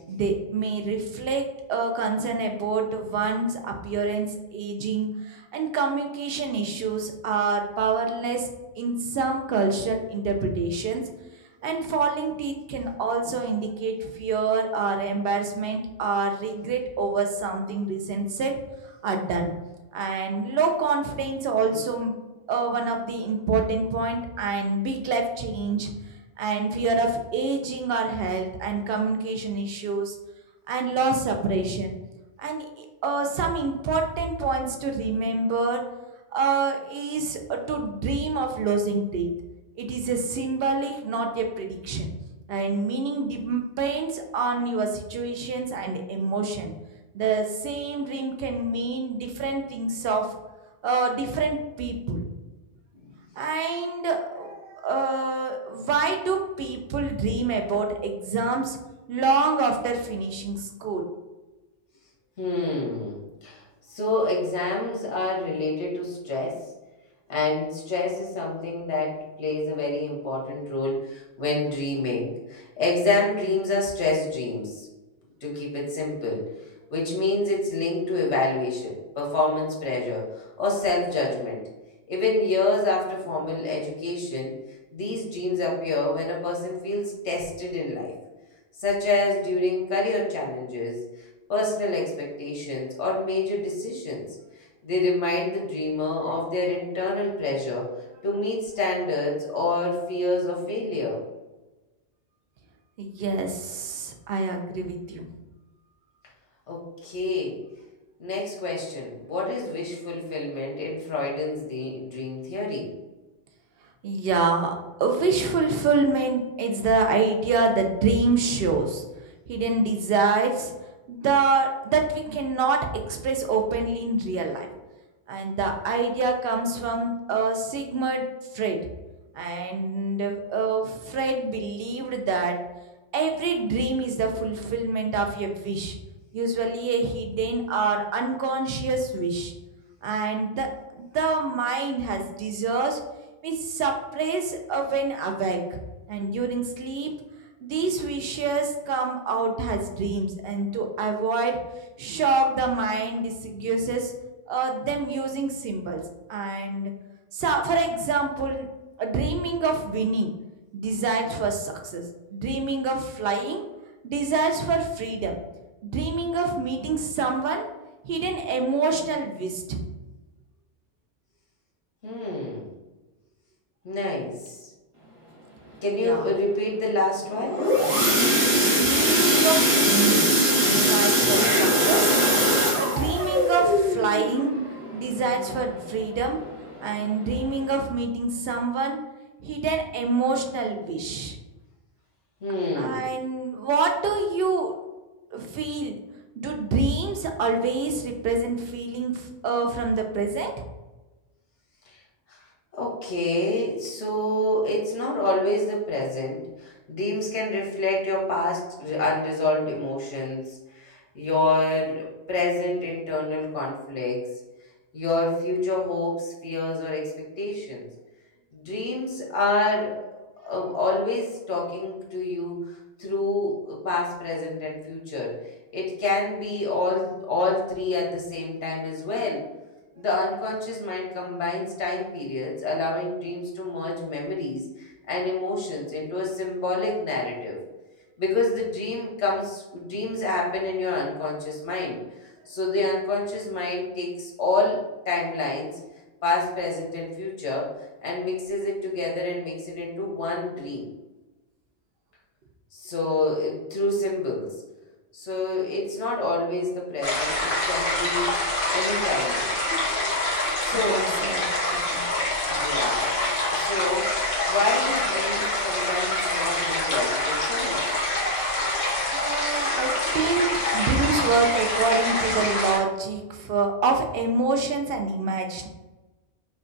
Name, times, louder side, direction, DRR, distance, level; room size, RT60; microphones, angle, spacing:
voice 1, 0.0-8.5 8.8-11.0 11.6-18.6 19.0-19.5 19.9-22.1 22.5-25.9 26.4-30.2 30.7-31.9 32.4-35.8 36.3-39.3 39.8-42.1 42.5-46.7 47.1-50.4 50.8-52.2 53.4-58.8 59.1-61.0 95.8-96.0 103.0-105.3 114.0-119.0 119.5-120.7 121.1-124.7 125.3-128.8 129.3-132.6 133.1-136.0 136.3-139.5 140.0-140.7 140.9-143.0 143.4-145.8 146.1-147.2 147.6-151.6 152.0-154.1 154.5-156.0 156.3-156.9 157.3-158.7 159.0-160.3 160.7-163.6 164.0-165.4 165.8-167.6 168.0-169.8 175.9-176.3 178.6-180.3 180.6-182.2 182.7-184.6 184.9-186.4 186.8-189.0 189.4-191.4 192.8-194.8 195.3-196.0 196.4-200.6 260.7-261.4 261.7-262.0 269.1-275.7, right 4 dB, 65° right, 4 dB, 0.7 m, -26 dB
voice 2, 62.4-63.6 63.9-66.6 67.3-74.9 75.4-76.4 76.9-81.6 82.1-84.5 84.9-88.1 88.8-91.0 91.5-94.2 94.8-97.8 98.2-101.2 106.7-107.6 108.2-112.9 172.0-172.7 173.8-174.7 175.8-177.7 192.4-193.1 201.8-202.0 202.3-202.4 202.8-214.2 214.9-217.8 218.5-219.9 220.5-225.3 225.7-229.4 230.0-237.6 238.2-245.7 246.2-247.7 248.0-250.9 252.7-254.5 255.1-258.3 258.7-259.6 260.6-261.0 262.5-263.2 263.5-264.1 264.5-267.8, left 2 dB, 85° left, -3 dB, 1.3 m, -27 dB
sound 1, 177.3-186.0 186.4-186.7 186.9-187.0 187.5-187.6, equal, 30° right, 0.9 m, -21 dB
sound 2, 257.0-272.8, left 1 dB, 55° left, 1.1 m, -26 dB
5.0 x 2.3 x 2.6 m, 1.1 s
omnidirectional pair, 1.1 m